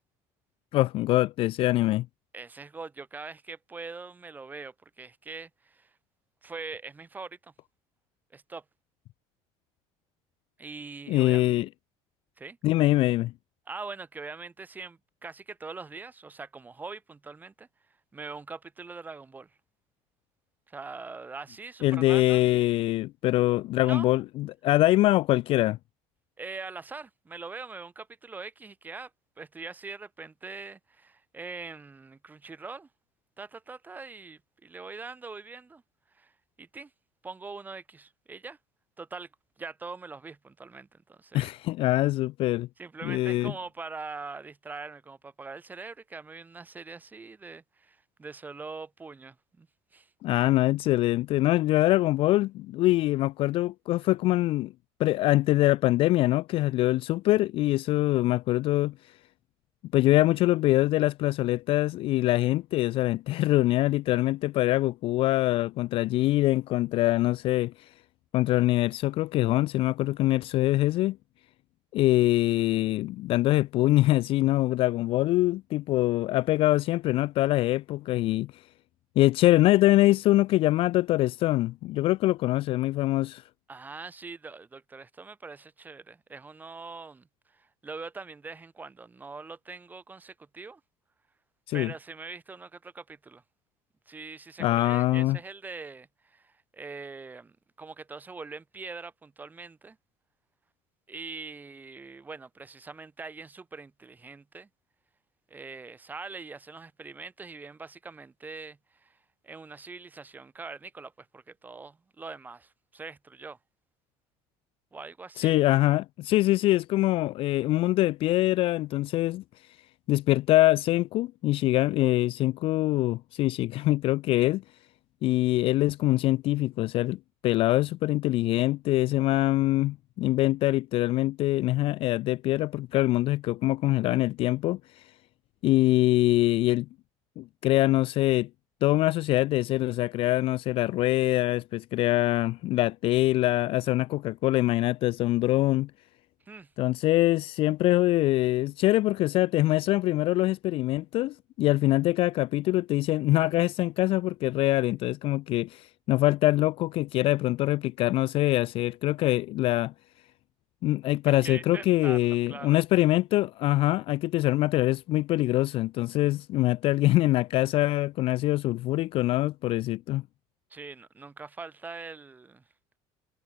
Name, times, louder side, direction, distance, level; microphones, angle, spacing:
voice 1, 0.7-2.1 11.1-11.7 12.6-13.3 21.8-25.8 41.3-42.7 43.0-43.5 50.2-54.7 55.0-58.9 59.9-67.7 68.3-71.2 71.9-78.5 79.2-83.4 91.7-91.9 94.6-95.4 115.4-119.4 120.1-124.6 125.2-135.0 135.6-136.9 137.4-138.5 138.8-145.9 146.8-159.9 160.8-170.2, left 17 dB, 45° left, 0.4 m, -24 dB
voice 2, 2.3-5.9 6.4-7.5 8.3-8.6 10.6-11.4 12.4-12.6 13.7-17.7 18.1-19.6 20.7-22.4 23.5-24.2 26.4-29.1 29.4-32.9 33.4-35.8 36.1-36.3 36.6-36.9 37.2-38.6 39.0-39.3 39.6-41.5 42.8-50.1 83.7-90.8 91.7-93.4 94.1-100.0 101.1-104.7 105.5-109.2 109.4-113.6 114.9-115.7 146.5-146.7 161.3-162.8 170.7-172.6, right 4 dB, 15° right, 5.8 m, -43 dB
cardioid pair, 170°, 13 cm